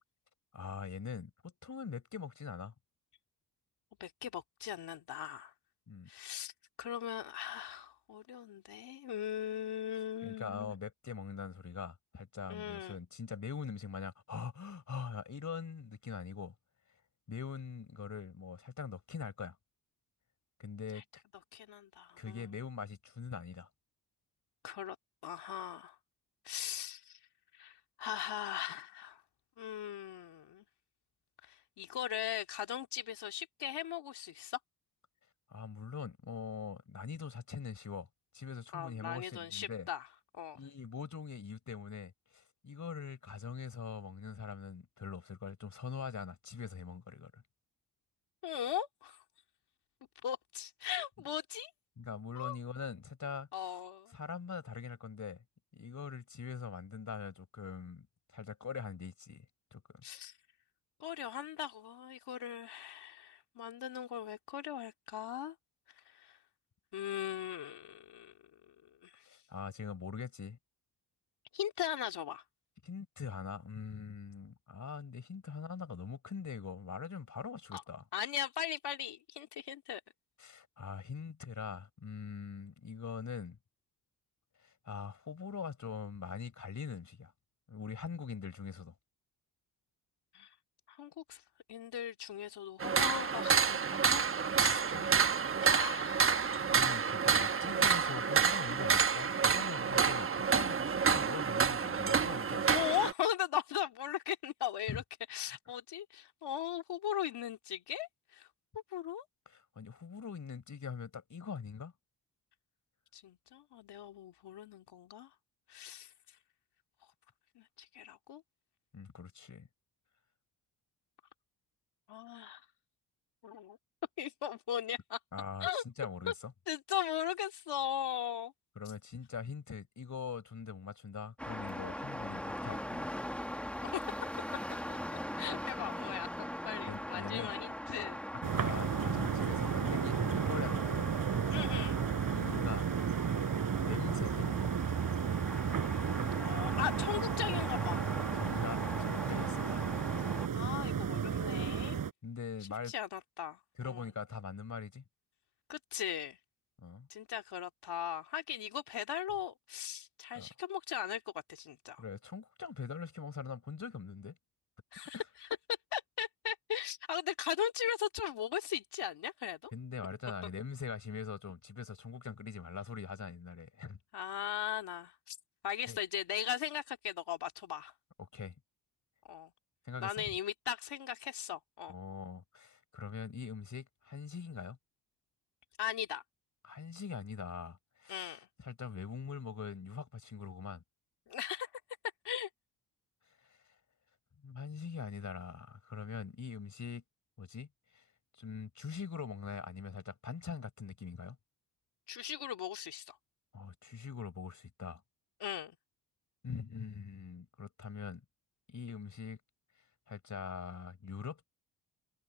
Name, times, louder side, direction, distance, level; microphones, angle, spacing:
voice 1, 0.5-2.7 5.9-6.1 10.2-16.5 17.3-19.6 20.6-21.2 22.2-23.7 35.5-38.1 38.3-39.9 40.5-47.4 52.0-53.7 54.1-55.4 55.7-58.1 58.3-59.5 59.7-60.0 69.3-70.6 72.8-78.0 80.4-83.6 84.6-87.3 87.7-88.9 94.6-95.1 96.7-102.7 104.9-105.0 109.5-111.9 118.9-119.7 125.3-126.5 128.8-133.1 136.8-137.6 138.3-141.1 142.3-142.9 143.8-144.7 148.3-149.8 152.2-152.9 153.8-155.0 156.8-157.1 160.4-160.5 162.0-164.4 165.1-165.2 169.7-174.0 175.9-176.0 178.3-178.5 179.9-180.2 181.9-184.8 186.6-190.8 193.5-193.6 194.4-197.0 197.4-197.7 197.9-198.0 198.4-201.4 203.5-205.0 206.4-208.2 208.7-209.4 210.1-211.4, left 6 dB, 45° left, 5.5 m, -43 dB
voice 2, 4.0-5.5 6.1-6.5 6.8-10.7 12.5-13.0 21.5-22.5 24.6-25.0 25.2-26.0 26.4-27.2 27.5-29.2 29.6-30.7 31.4-34.6 38.7-40.0 40.3-40.6 48.4-49.2 50.2-51.7 52.4-52.6 53.5-54.1 60.0-60.3 61.0-65.5 66.1-66.4 66.9-68.3 69.0-69.2 71.5-72.4 77.7-77.8 78.1-80.0 90.3-90.5 90.9-91.4 91.7-94.8 95.6-96.8 102.7-105.0 105.3-108.5 108.9-109.3 113.1-115.3 115.7-116.1 117.6-118.4 122.1-122.6 123.4-123.8 124.2-125.2 125.6-125.8 126.3-126.4 126.7-128.5 133.8-134.0 134.9-135.0 135.4-138.2 141.5-142.0 146.3-148.1 150.5-152.0 152.9-154.1 155.7-156.4 157.1-161.2 161.5-162.0 164.9-169.7 174.1-175.4 175.6-177.9 179.3-179.5 180.0-182.0 185.8-186.2 188.1-188.5 191.3-191.7 192.2-192.5 202.1-203.2 205.4-205.7, left 11 dB, 80° left, 2.2 m, -38 dB
sound 1, 92.8-103.1, right 6 dB, 35° right, 1.0 m, -29 dB
sound 2, 131.4-150.5, equal, 5° left, 1.4 m, -41 dB
sound 3, 138.4-152.1, right 7 dB, 55° right, 4.7 m, -33 dB
cardioid pair, 90°, 40 cm